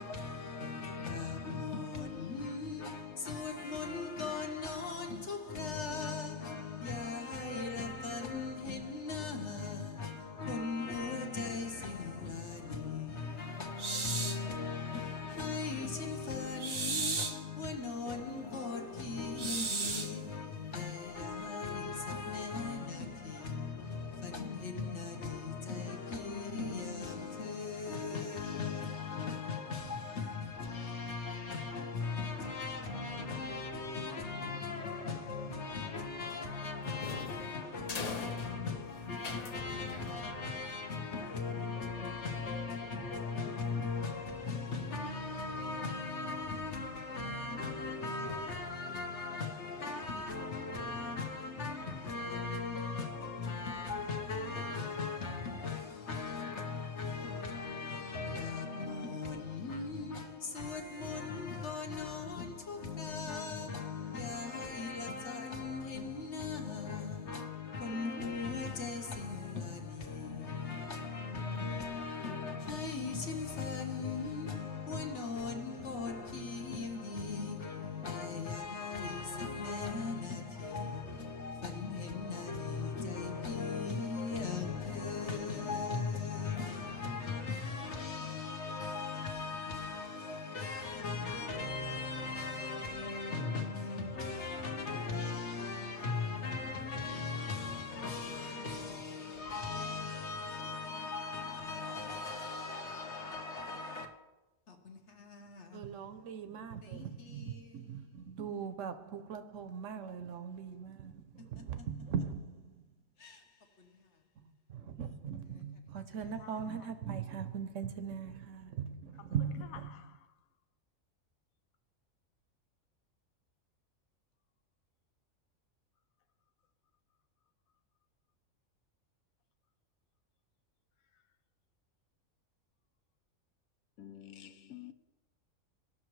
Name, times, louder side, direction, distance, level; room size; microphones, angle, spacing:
voice 1, 0.0-104.1 104.7-105.6 106.8-107.9 111.6-111.9 113.2-114.1, left 4 dB, 60° left, 1.3 m, -38 dB
sound 1, 13.8-14.5 16.6-17.5 19.4-20.2, right 4 dB, 35° right, 0.5 m, -35 dB
sound 2, 36.3-40.7, left 5 dB, 40° left, 0.6 m, -43 dB
voice 2, 105.7-112.9 114.4-120.1, right 7 dB, 70° right, 1.0 m, -40 dB
voice 3, 134.0-134.9, left 11 dB, 85° left, 1.0 m, -49 dB
17.0 x 6.2 x 3.1 m
omnidirectional pair, 1.4 m